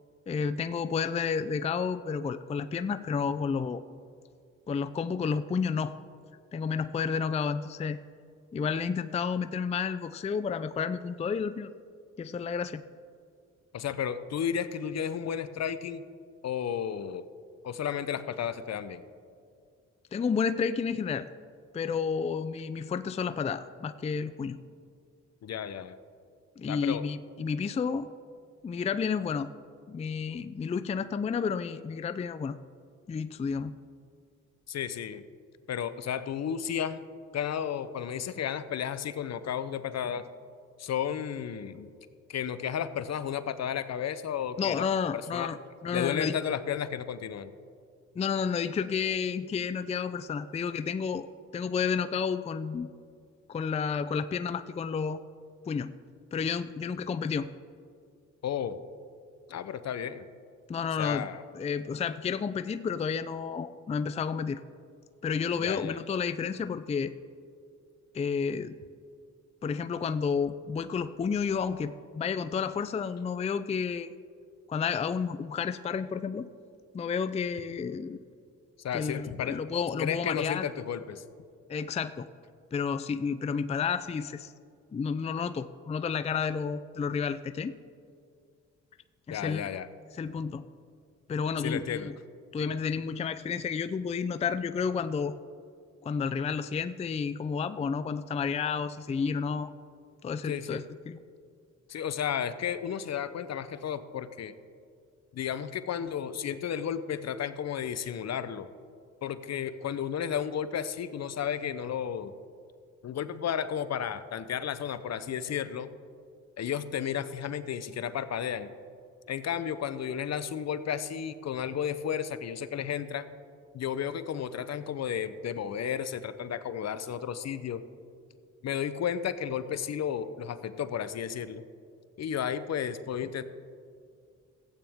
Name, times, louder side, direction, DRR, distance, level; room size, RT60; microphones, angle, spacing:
voice 1, 0.3-3.8 4.7-5.9 6.5-8.0 8.5-11.7 12.2-12.8 20.1-21.3 21.7-24.6 26.6-28.1 28.6-29.5 29.9-32.6 33.1-33.7 44.6-45.6 45.8-46.4 48.2-51.3 51.5-52.9 53.5-55.2 55.7-55.9 56.3-57.5 60.7-61.2 61.5-64.6 65.2-67.1 68.1-68.8 69.6-74.1 74.7-76.5 76.9-78.2 78.9-80.7 81.7-82.3 82.7-84.5 84.9-87.8 89.3-89.7 90.1-90.6 91.3-92.1 92.5-95.4 96.0-99.7 100.2-101.2, left 6 dB, 20° left, 12 dB, 0.4 m, -31 dB
voice 2, 13.7-16.0 16.4-17.3 17.6-19.0 25.4-26.0 26.7-27.0 34.7-35.2 35.7-37.0 37.3-40.2 40.8-41.9 42.3-44.9 45.1-45.5 45.9-47.5 58.4-58.8 59.5-60.3 61.0-61.4 65.6-66.0 78.8-79.6 80.0-81.2 89.3-89.9 91.6-92.1 100.4-100.8 101.9-104.5 105.3-108.7 109.2-112.3 113.0-115.9 116.6-118.7 119.3-123.3 123.7-127.8 128.6-131.6 132.2-133.4, left 8 dB, 55° left, 13 dB, 0.7 m, -33 dB
15.0 x 8.7 x 3.5 m, 2.2 s
cardioid pair, 65°, 31 cm